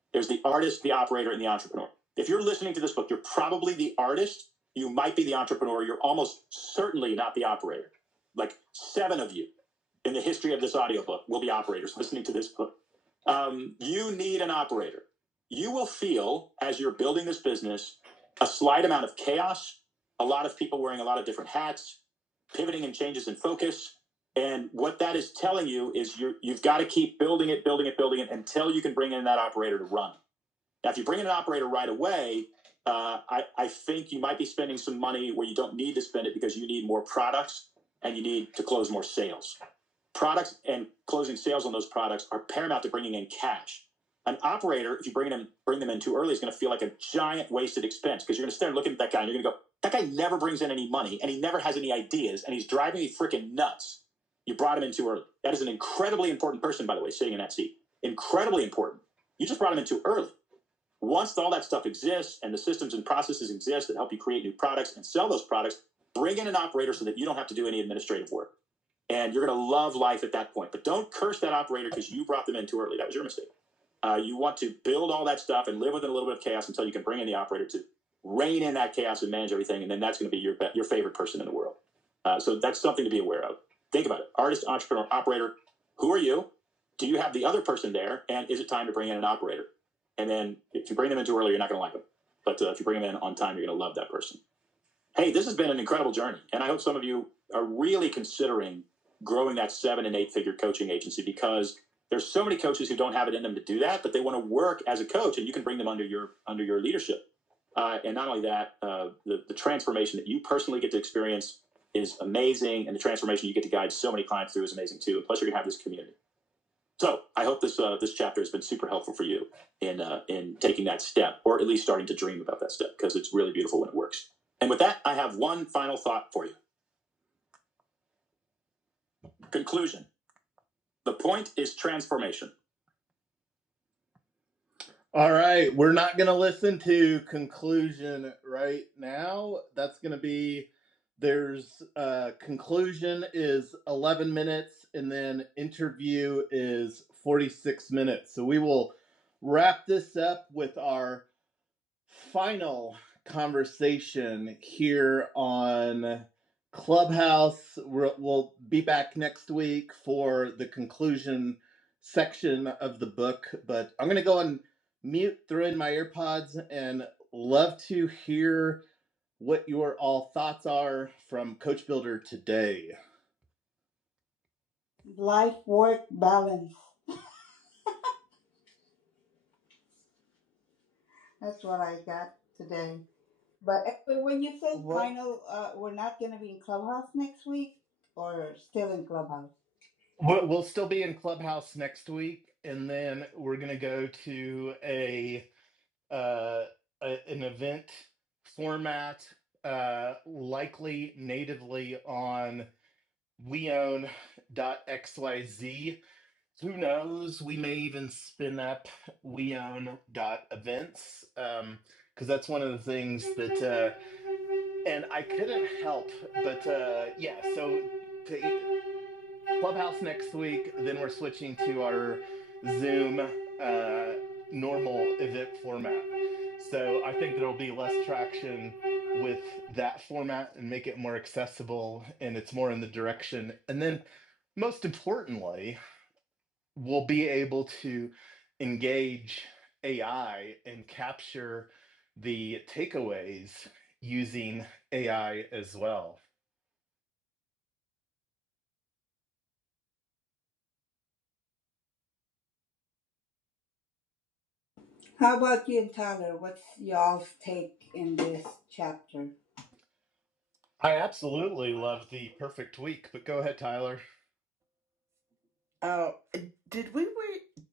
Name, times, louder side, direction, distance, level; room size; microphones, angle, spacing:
voice 1, 0.1-1.9 2.2-4.4 4.8-7.9 8.4-9.5 10.0-12.7 13.3-15.0 15.5-19.7 20.2-21.9 22.5-23.9 24.4-30.2 30.8-32.5 32.9-37.6 38.0-39.7 40.1-43.8 44.3-49.6 49.8-54.0 54.5-57.7 58.0-59.0 59.4-60.3 61.0-65.8 66.1-68.5 69.1-73.5 74.0-77.8 78.2-81.7 82.2-83.6 83.9-85.5 86.0-86.5 87.0-89.7 90.2-92.0 92.4-94.3 95.1-97.2 97.5-98.8 99.2-101.7 102.1-107.2 107.7-111.5 111.9-116.1 117.0-124.2 124.6-126.5 129.4-130.0 131.1-132.5 134.8-140.6 141.2-144.6 144.9-148.9 149.4-151.2 152.1-156.2 156.7-161.6 162.0-164.6 165.0-168.8 169.4-173.1 190.2-192.4 192.6-195.4 196.1-196.7 197.0-198.1 198.5-199.3 199.6-202.7 203.4-206.2 206.6-214.3 214.8-217.8 218.3-218.5 219.6-224.2 224.5-228.7 229.1-234.3 234.6-236.0 236.8-241.7 242.2-243.7 244.0-246.1 260.8-263.0 263.3-264.1, right 3 dB, 10° right, 0.3 m, -30 dB
voice 2, 175.0-176.7 177.1-177.4 178.0-178.1 181.4-182.3 182.6-183.0 183.6-187.7 188.2-189.5 255.2-257.6 257.9-259.3, left 6 dB, 55° left, 0.7 m, -30 dB
voice 3, 184.7-185.1 261.7-262.0 265.8-267.6, right 3 dB, 30° right, 0.8 m, -34 dB
Something is coming, 213.2-229.7, right 2 dB, 85° left, 1.2 m, -34 dB
3.5 x 2.1 x 3.9 m
hypercardioid pair, 70°, 9 cm